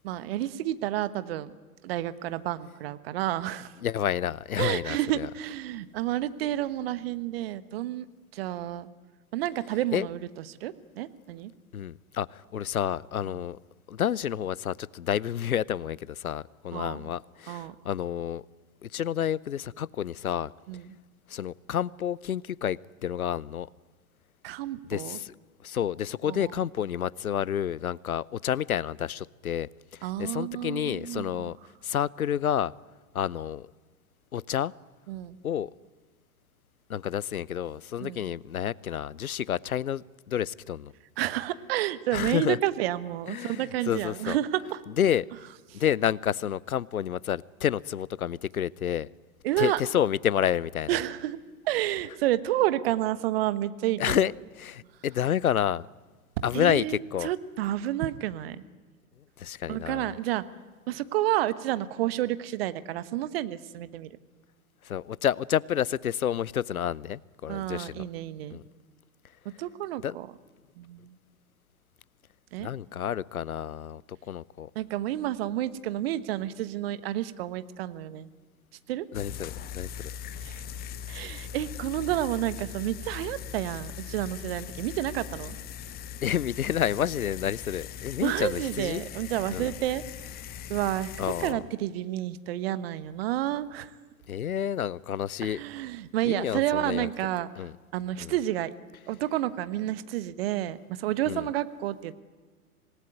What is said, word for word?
まあ、やりすぎたら多分大学からバン食らうから やばいな、やばいな、それは。あまあある程度もらへんで、どんじゃあ、まあなんか食べ物を売え、るとするえ何うん。あ、俺さ、あの、男子の方はさ、ちょっとだいぶ微妙やと思うんやけどさ、この案あは。あ、あの、うちの大学でさ、過去にさ、うん。その漢方研究会ってのがあんの。漢方ですそうでそこで漢方にまつわるなんかお茶みたいなの出しとって、でそのあ時にそのサークルがあのお茶うん。をなんか出すんやけど、その時に何やっけな、樹脂がチャイナドレス着とんの。そう、メイドカフェやもう。そんな感そうじやん。そうそうででなんかその漢方にまつわる手のツボとか見てくれて、う手手わ、相を見てもらえるみたいな。それ通るかな、その案めっちゃいいけど。ええダメかな、危ない結ちょっ構。と危なくない？確かにわからん。な。じゃあ、まあそこはうちらの交渉力次第だから、その線で進めてみる。そうお茶お茶プラス手相も一つの案で、この女ああ、子の。いいね、いいうね。ん、男のだ子。えなんかあるかな、男の子。なんかもう今さ、思いつくの、みーちゃんの羊のあれしか思いつかんのよね。知ってる？何それ何それ。え、このドラマなんかさ、めっちゃ流行ったやん。うちらの世代の時。見てなかったの？え見てない、マジで。何それ。えみマーちゃんのジ羊。でじゃあ忘れて。うわだからああテレビ見ん人嫌なんよな。えー、なんか悲しい。まあいいや、いいやん、それはそんなんなんやんくて。か、あの、うんうん羊が、男の子はみんな羊で、まあ、そうお嬢うん様学校って言っ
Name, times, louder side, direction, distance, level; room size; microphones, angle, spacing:
voice 1, 0.0-1.5 1.8-3.7 4.6-8.1 8.3-8.9 9.3-10.2 10.5-11.5 13.3-13.4 16.7-17.0 17.5-17.7 20.7-20.9 24.4-25.2 26.2-26.7 30.0-31.5 35.1-35.4 38.0-38.2 41.2-44.8 45.7-45.8 49.4-49.8 50.9-51.4 51.6-54.2 56.5-58.6 59.7-60.4 60.9-64.2 67.5-68.6 69.6-70.3 70.8-71.2 72.5-72.7 74.7-78.3 78.9-79.0 80.4-80.6 81.1-85.6 88.2-90.0 90.7-93.9 95.4-97.5 97.9-98.7 99.1-102.1, right 13 dB, 40° right, 1.3 m, -30 dB
voice 2, 3.8-5.3 9.9-10.1 11.7-13.6 13.9-18.4 18.8-20.5 21.3-23.7 24.9-25.3 25.6-29.7 30.0-31.6 31.8-32.7 33.1-33.7 34.3-34.7 35.4-35.7 36.9-40.9 42.1-42.6 43.3-44.4 45.0-45.3 45.7-49.1 49.6-50.9 54.0-54.3 54.6-55.9 56.4-57.3 59.4-60.1 64.8-68.0 68.5-68.6 70.0-70.2 72.6-74.7 79.1-80.1 86.2-89.0 89.5-89.7 91.2-91.6 94.3-95.6 96.3-97.1 97.6-97.7 98.2-98.3 101.3-101.5, left 9 dB, 70° left, 0.7 m, -29 dB
sound 1, 79.1-91.5, left 9 dB, 20° left, 1.1 m, -40 dB
26.5 x 19.0 x 9.7 m
figure-of-eight pair, 100°, 44 cm